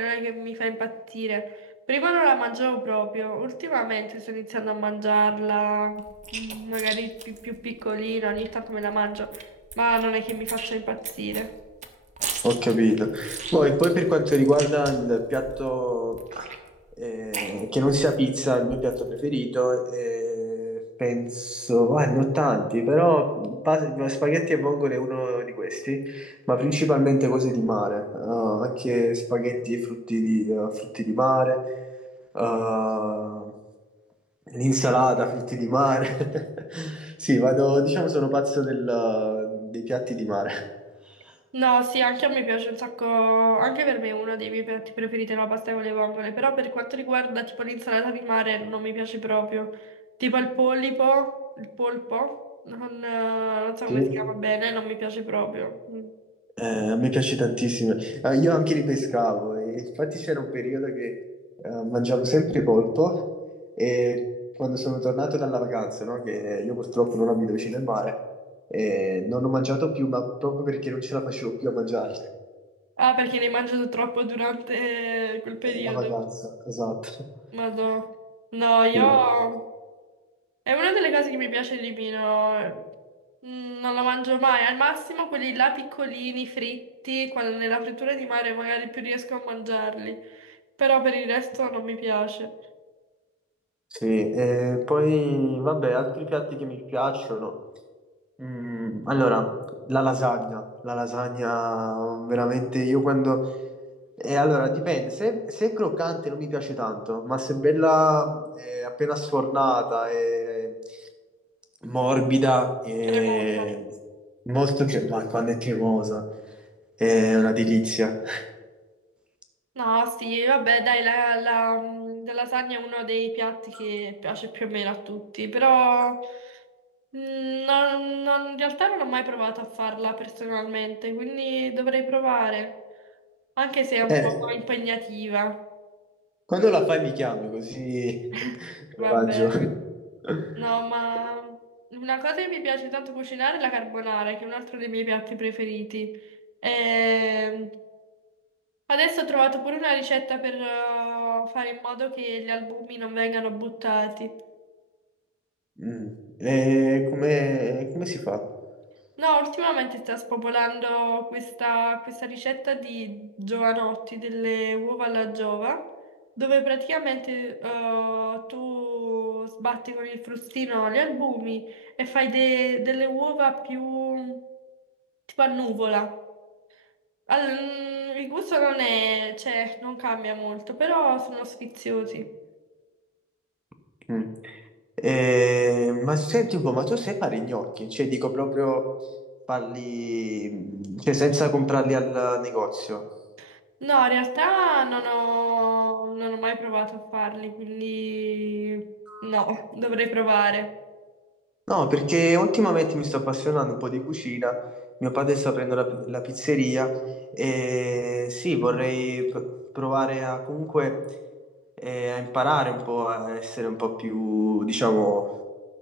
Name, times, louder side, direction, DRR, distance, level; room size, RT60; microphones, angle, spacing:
voice 1, 0.0-1.4 1.9-6.0 6.3-9.4 9.8-11.5 41.5-49.7 50.2-52.4 52.6-56.1 73.0-76.1 77.5-78.1 78.5-79.6 80.7-82.8 83.4-92.5 113.1-113.7 119.8-126.2 127.1-132.7 133.6-135.6 138.3-138.6 139.0-139.5 140.6-141.6 141.9-146.1 146.6-147.7 148.9-154.3 159.2-165.8 166.4-174.4 175.4-176.1 177.3-182.3 193.4-193.5 193.8-198.8 199.2-200.7, right 4 dB, 85° right, 12 dB, 0.8 m, -25 dB
Egg crack and pulp, 6.0-8.5 8.8-8.9 9.1-10.0 10.3-15.7 16.1-18.2 18.5-19.1, right 6 dB, 35° right, 1.3 m, -35 dB
voice 2, 12.4-16.2 17.0-31.6 32.3-33.5 34.5-40.6 53.9-54.1 56.6-61.1 61.6-63.2 63.8-64.2 64.6-68.1 68.7-72.2 75.6-77.2 78.9-79.1 93.9-97.5 98.4-99.5 99.9-103.4 104.2-110.7 111.8-113.9 114.5-116.2 117.0-118.5 134.1-134.3 136.5-138.2 138.6-139.7 140.2-140.5 155.8-156.1 156.4-158.4 184.1-184.6 185.0-188.8 189.5-193.0 199.1-199.3 201.7-204.5 205.0-206.9 207.3-209.4 209.7-210.9 211.8-215.3, equal, 5° right, 5 dB, 1.2 m, -24 dB
13.0 x 6.1 x 7.0 m, 1.3 s
head